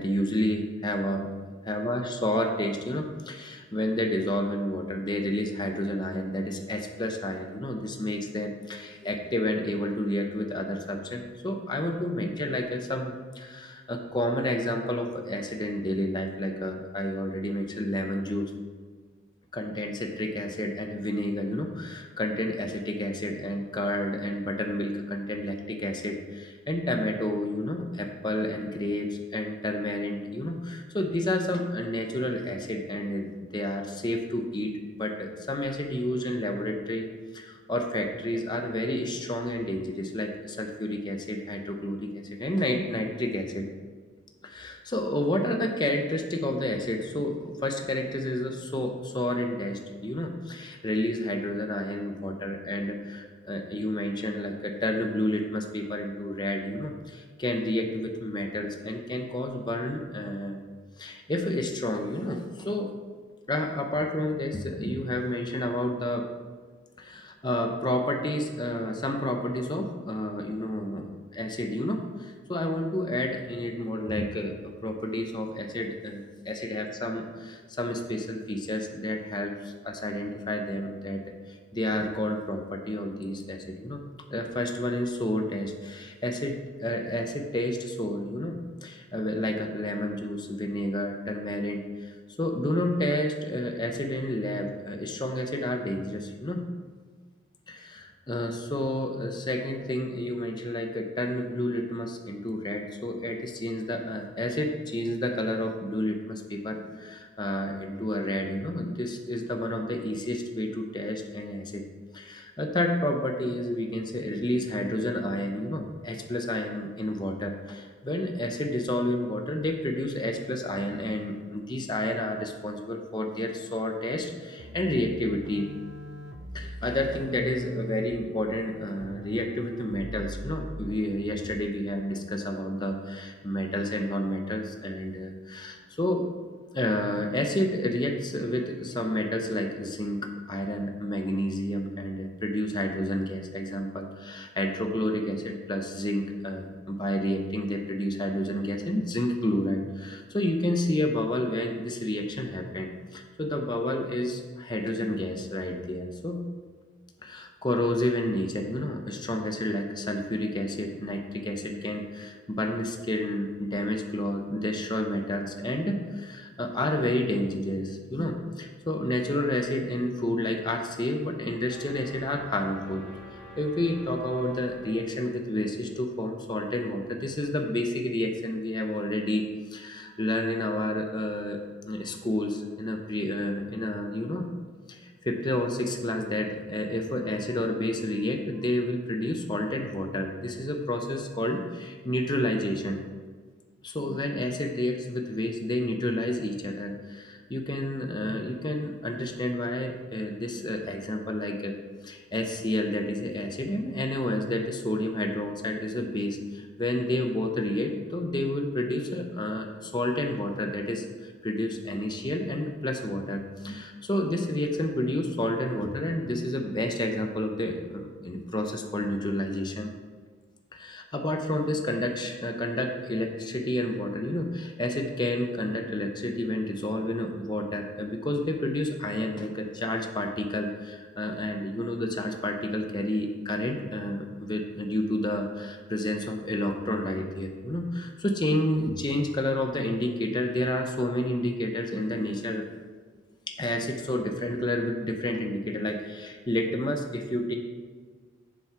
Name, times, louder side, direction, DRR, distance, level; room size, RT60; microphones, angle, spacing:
voice 1, 0.0-1.3 1.7-18.5 19.5-37.1 37.3-43.7 44.4-60.6 61.0-63.0 63.5-66.3 67.0-71.1 71.3-84.0 84.3-96.6 97.7-111.8 112.1-125.7 126.5-136.3 136.7-156.4 157.2-173.1 173.6-179.4 179.7-184.5 184.9-193.0 193.8-201.8 202.0-219.9 220.7-242.7 243.5-247.6, left 1 dB, 25° left, 4 dB, 0.7 m, -30 dB
sound 1, 124.6-131.7, right 1 dB, 75° right, 0.8 m, -40 dB
sound 2, 171.7-177.7, equal, 55° left, 1.9 m, -49 dB
7.3 x 7.2 x 4.6 m, 1.5 s
head